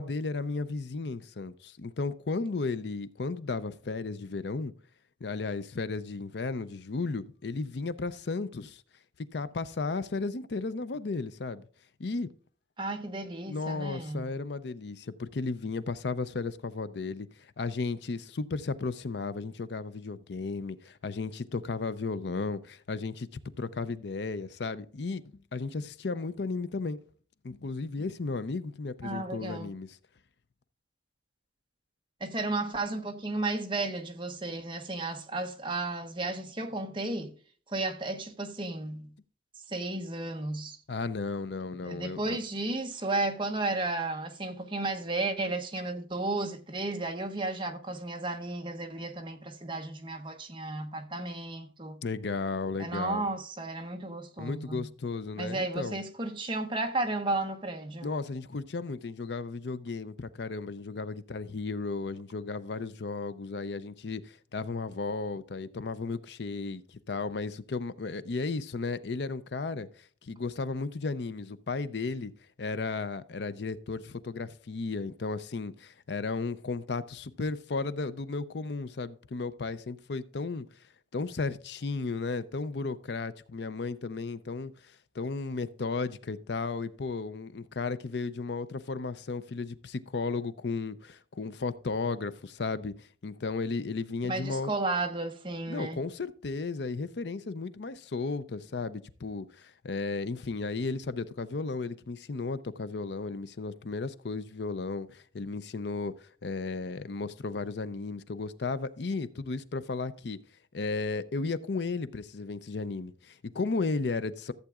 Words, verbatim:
dele era minha vizinha em Santos. Então, quando ele, quando dava férias de verão, aliás, férias de inverno, de julho, ele vinha para Santos ficar passar as férias inteiras na avó dele, sabe? E Ai, que delícia, nossa, né? era uma delícia, porque ele vinha, passava as férias com a avó dele, a gente super se aproximava, a gente jogava videogame, a gente tocava violão, a gente, tipo, trocava ideia, sabe? E a gente assistia muito anime também. Inclusive, esse meu amigo que me Ah, apresentou os legal. animes. Essa era uma fase um pouquinho mais velha de vocês, né? Assim, as, as, as viagens que eu contei foi até tipo assim, seis anos. Ah, não, não, não. Eu, eu- Depois disso, é, quando eu era assim, um pouquinho mais velha, tinha meus doze, treze, aí eu viajava com as minhas amigas, eu ia também para a cidade onde minha avó tinha apartamento. Legal, É, legal. nossa, era muito Muito gostoso. gostoso, Mas né? aí, Então. vocês curtiam pra caramba lá no prédio. Nossa, a gente curtia muito, a gente jogava videogame pra caramba, a gente jogava Guitar Hero, a gente jogava vários jogos, aí a gente dava uma volta e tomava um milkshake e tal, mas o que eu... E é isso, né? Ele era um cara que gostava muito de animes, o pai dele era, era diretor de fotografia, então assim, era um contato super fora da- do meu comum, sabe? Porque meu pai sempre foi tão, tão certinho, né? Tão burocrático, minha mãe também, então tão metódica e tal. E, pô, um, um cara que veio de uma outra formação, filho de psicólogo com, com fotógrafo, sabe? Então ele, ele vinha de Mais uma. descolado, assim, Não, com né? certeza, e referências muito mais soltas, sabe? Tipo, é, enfim, aí ele sabia tocar violão, ele que me ensinou a tocar violão, ele me ensinou as primeiras coisas de violão, ele me ensinou, é, mostrou vários animes que eu gostava, e tudo isso pra falar que é, eu ia com ele pra esses eventos de anime. E como ele era de São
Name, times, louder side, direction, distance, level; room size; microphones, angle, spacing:
voice 1, 0.0-4.7 5.2-8.8 9.3-11.6 12.0-12.3 13.5-23.3 23.6-27.0 27.4-30.0 40.9-42.4 52.0-53.2 54.4-56.0 58.0-72.3 72.6-80.6 81.1-94.7 95.7-106.1 106.4-110.4 110.7-114.5, left 3 dB, 65° left, 0.6 m, -34 dB
voice 2, 12.8-14.3 29.0-29.7 32.2-37.3 37.7-39.1 39.7-40.8 41.8-52.0 52.8-54.8 55.4-58.1 94.2-96.0, right 2 dB, 25° right, 1.1 m, -33 dB
14.5 x 8.1 x 2.4 m
head